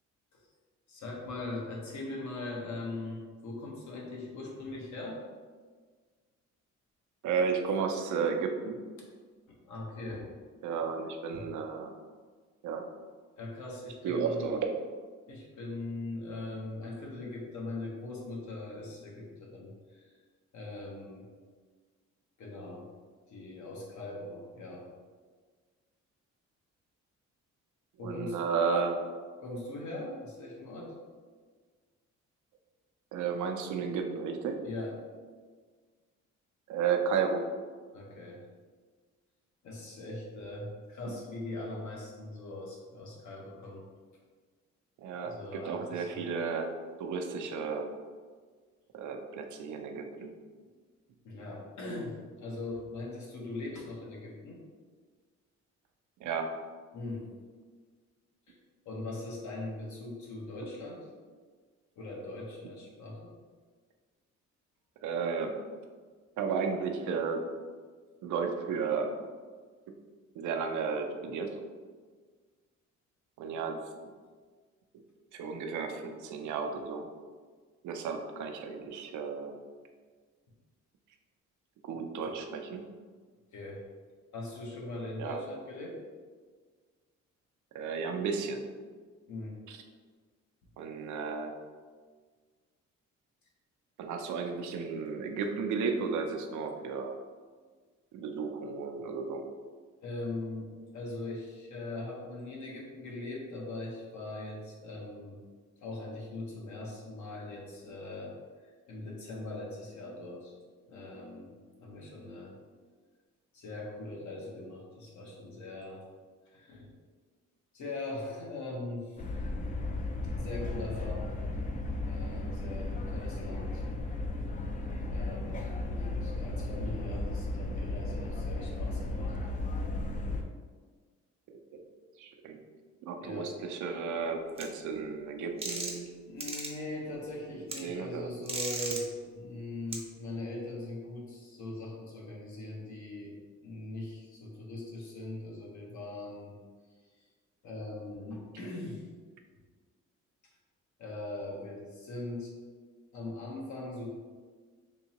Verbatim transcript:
Sag mal, erzähl mir mal, ähm, wo kommst du eigentlich ursprünglich her? Äh, ich komme aus äh, Ägypten, Ah, okay. ja, und ich bin, äh, ja, Ja, krass. Ich spiele auch bin, dort. ich bin ähm, ein Viertel Ägypter. Meine Großmutter ist Ägypterin. Ähm, genau. Die aus Kairo, ja. Wo Und kommst, äh, kommst du her? Aus welchem Ort? äh, meinst du in Ägypten, richtig? Ja, Äh, Kairo. okay. Es ist echt äh, krass, wie die allermeisten so aus, aus Kairo kommen. Ja, es Also gibt auch sehr alles. viele touristische äh, Plätze hier in Ägypten. Ja. Also meintest du, du lebst noch in Ägypten? Ja, Hm. Und was ist dein Bezug zu Deutschland oder Deutsch als Sprache? äh, ich habe eigentlich äh, Deutsch für sehr lange studiert. Und ja, das- für ungefähr fünfzehn Jahre oder so. Deshalb kann ich eigentlich äh, gut Deutsch sprechen. Okay. Hast du schon mal in Ja, Deutschland gelebt? äh, ja, ein bisschen. Hm. Und äh, Dann hast du eigentlich in Ägypten gelebt oder ist es nur für Besuchen oder so? Ähm, also ich äh, habe noch nie in Ägypten gelebt, aber ich war jetzt ähm, auch eigentlich nur zum ersten Mal jetzt äh, im Dezember letztes Jahr dort. Ähm, haben wir schon eine sehr coole Reise gemacht. Das war schon sehr, sehr, ähm, sehr coole Erfahrung. Äh, sehr tolles Land. Ähm, und als Familie hat es, hat die Reise auch sehr Spaß gemacht. Schön. Noch Ja, touristische Plätze in Ägypten nee, tatsächlich nicht. sehen Also oder? so, mh, meine Eltern sind gut, so Sachen zu organisieren, die nicht so touristisch sind. Also wir waren, ähm, äh, wir sind am Anfang so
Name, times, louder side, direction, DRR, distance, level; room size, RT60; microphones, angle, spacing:
voice 1, 0.9-5.2 9.6-10.2 11.3-11.6 13.4-14.5 15.3-20.2 20.5-21.2 22.4-22.9 23.3-24.9 28.0-28.4 29.4-30.9 34.6-35.0 37.9-38.4 39.6-43.8 45.2-46.2 51.2-54.6 56.9-57.3 58.5-58.6 58.8-61.1 62.0-63.3 82.2-82.3 83.5-83.8 84.3-86.0 89.3-89.6 100.0-105.4 105.8-108.4 108.6-110.5 110.9-111.5 111.8-112.5 113.5-116.0 116.5-116.9 117.7-119.3 120.3-121.4 122.1-123.8 125.1-129.3 133.2-133.5 136.3-143.4 143.6-146.6 147.2-147.3 147.6-149.0 151.0-152.5 153.1-154.1, left 2 dB, 70° left, -3 dB, 1.1 m, -41 dB
voice 2, 7.2-8.8 10.6-11.9 12.6-12.8 14.0-14.7 28.0-29.0 33.1-34.6 36.7-37.4 41.1-41.2 45.0-45.4 45.6-46.7 47.0-47.9 48.9-50.3 56.2-56.5 65.0-65.5 66.4-67.4 68.2-69.1 70.4-71.5 73.4-73.8 75.3-77.1 77.8-79.6 81.8-82.8 85.2-85.4 87.7-88.7 89.7-89.8 90.8-91.5 94.0-97.1 98.1-99.4 131.5-131.8 132.2-132.6 133.0-136.1 137.8-138.3, right 5 dB, 75° right, 4 dB, 0.5 m, -33 dB
sound 1, 119.2-130.4, left 2 dB, 25° left, 0.4 m, -35 dB
sound 2, 134.6-134.7 135.6-136.1 136.4-136.7 137.7-137.8 138.5-139.0 139.9-140.0, right 3 dB, 20° right, 0.6 m, -35 dB
3.7 x 2.7 x 2.9 m, 1.5 s
cardioid pair, 90°, 30 cm